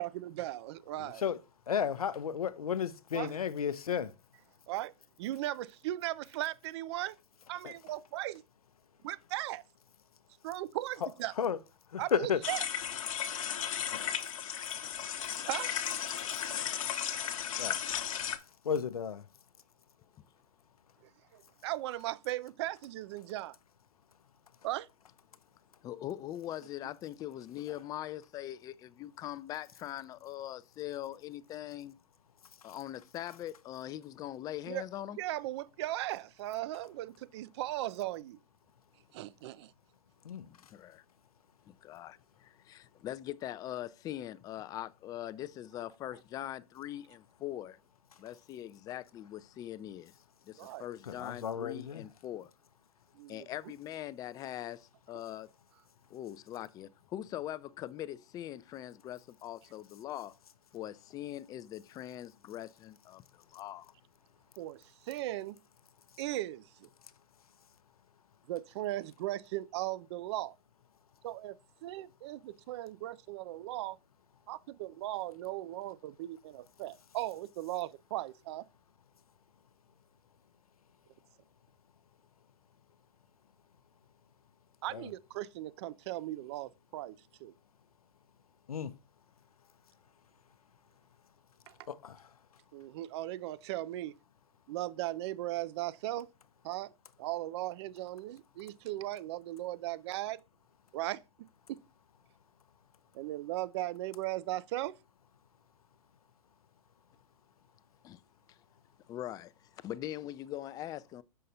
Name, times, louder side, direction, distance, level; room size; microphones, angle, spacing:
voice 1, 0.0-1.2 3.1-3.3 4.7-4.9 5.2-7.2 7.5-8.4 9.0-9.6 10.4-11.3 12.0-12.7 15.5-15.7 21.3-23.6 24.6-24.9 34.7-34.8 35.2-38.4 39.1-39.7 50.6-50.9 53.1-53.5 64.6-65.6 66.2-66.9 68.5-70.5 71.2-71.6 71.8-74.0 74.5-78.6 84.8-87.5 91.7-91.8 92.7-94.1 94.7-96.3 96.6-96.9 97.2-100.4 100.9-101.2 101.7-101.8 103.1-104.9, right 15 dB, 50° right, 0.4 m, -37 dB
voice 2, 1.0-1.4 1.7-4.1 7.6-7.7 11.4-11.6 11.9-12.4 16.1-16.3 17.6-17.8 18.6-19.2 40.2-40.5 51.1-52.0 84.9-85.1 88.7-88.9 91.9-92.2, left 7 dB, 85° left, 0.6 m, -33 dB
sound 1, 12.4-18.4, left 9 dB, 65° left, 0.9 m, -35 dB
voice 3, 25.8-32.0 32.6-35.2 40.5-41.0 41.7-47.8 48.2-50.1 50.5-52.5 53.3-55.5 56.1-60.3 60.7-63.2 63.5-63.9 108.0-108.2 108.5-108.6 109.1-111.2, left 13 dB, 20° left, 0.3 m, -42 dB
6.4 x 5.5 x 2.7 m
hypercardioid pair, 110°, 18 cm